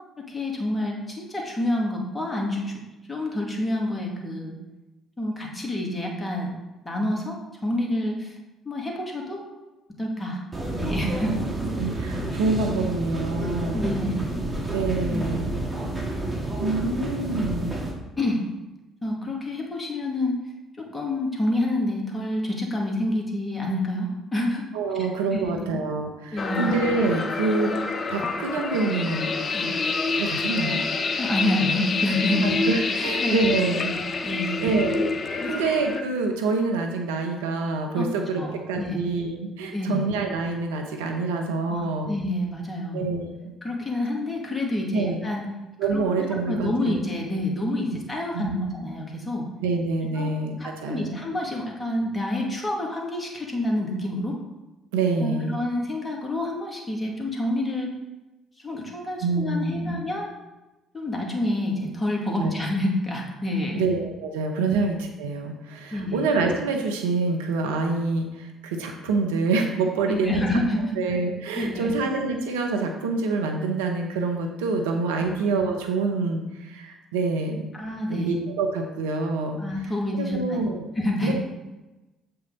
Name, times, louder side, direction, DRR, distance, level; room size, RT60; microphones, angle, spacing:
voice 1, 0.2-4.5 5.2-6.5 6.8-8.3 8.6-9.4 10.0-10.4 10.8-11.4 13.7-14.3 15.1-15.4 18.2-18.4 19.0-20.4 20.8-24.7 25.3-25.7 26.3-26.7 29.5-29.7 31.2-32.6 32.9-33.9 34.2-34.7 35.4-35.5 37.9-38.1 38.4-39.0 39.7-40.1 41.7-43.1 43.6-45.4 45.9-49.5 50.1-50.3 50.6-54.4 55.2-57.9 58.6-60.3 60.9-63.8 64.6-64.8 65.9-66.2 70.1-71.0 71.5-71.9 75.2-75.3 77.7-78.3 79.6-80.7 80.9-81.3, left 1 dB, 20° left, -1 dB, 2.4 m, -28 dB
sound 1, 10.5-17.9, right 1 dB, 20° right, 2.4 m, -29 dB
voice 2, 11.8-13.9 14.7-15.5 16.6-17.7 24.7-27.7 28.1-29.3 30.1-30.8 32.4-33.9 34.6-42.1 42.9-43.5 44.9-45.2 45.8-47.0 48.3-48.8 49.6-51.2 54.9-55.6 59.2-60.0 62.4-62.5 63.7-70.5 71.0-77.7 78.1-80.9 81.2-81.3, right 3 dB, 80° right, 3 dB, 0.9 m, -26 dB
sound 2, 26.4-36.0, left 4 dB, 40° left, 0.6 m, -27 dB
7.9 x 5.8 x 4.1 m, 1.1 s
hypercardioid pair, 50°, 0 cm